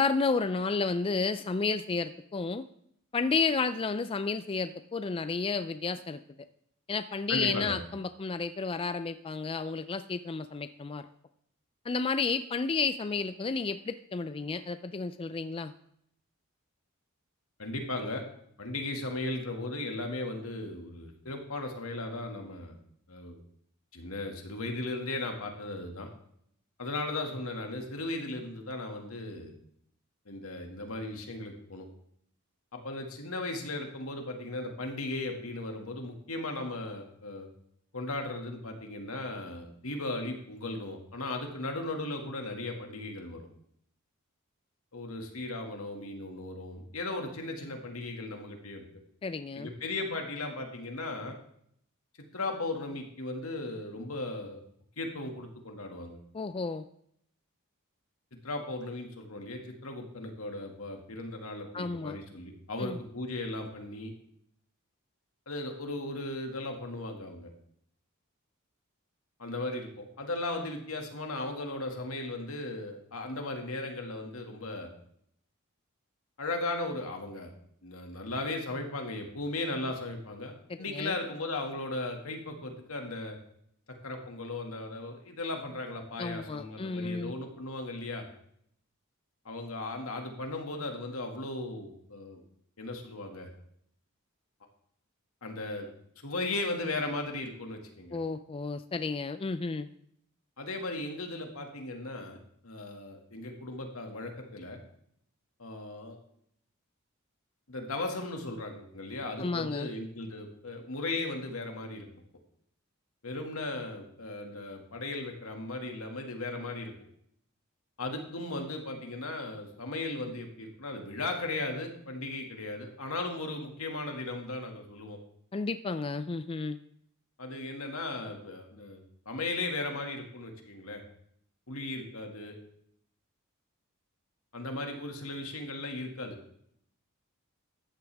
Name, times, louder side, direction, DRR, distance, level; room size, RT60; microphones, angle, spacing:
voice 1, 0.0-2.6 3.1-6.2 6.9-11.1 11.9-15.7 49.2-49.7 56.3-56.8 61.7-62.2 62.8-63.0 80.7-81.2 86.2-87.3 98.1-99.9 109.4-109.9 125.5-126.8, left 4 dB, 25° left, 11 dB, 0.4 m, -31 dB
voice 2, 7.3-7.8 17.6-18.2 18.6-22.8 23.1-23.4 23.9-26.1 26.8-29.5 30.3-31.9 32.7-37.5 37.9-43.5 44.9-48.8 49.6-51.4 52.3-54.6 55.0-56.2 58.4-64.1 65.5-67.5 69.4-74.9 76.4-77.5 77.8-83.4 84.0-88.3 89.5-92.4 92.8-93.5 95.4-95.9 96.2-98.2 100.6-104.8 105.6-106.2 107.7-112.1 113.2-116.9 118.0-125.2 127.4-131.0 131.7-132.6 134.5-136.4, left 2 dB, 80° left, 3 dB, 2.1 m, -37 dB
14.0 x 10.5 x 3.5 m, 0.70 s
head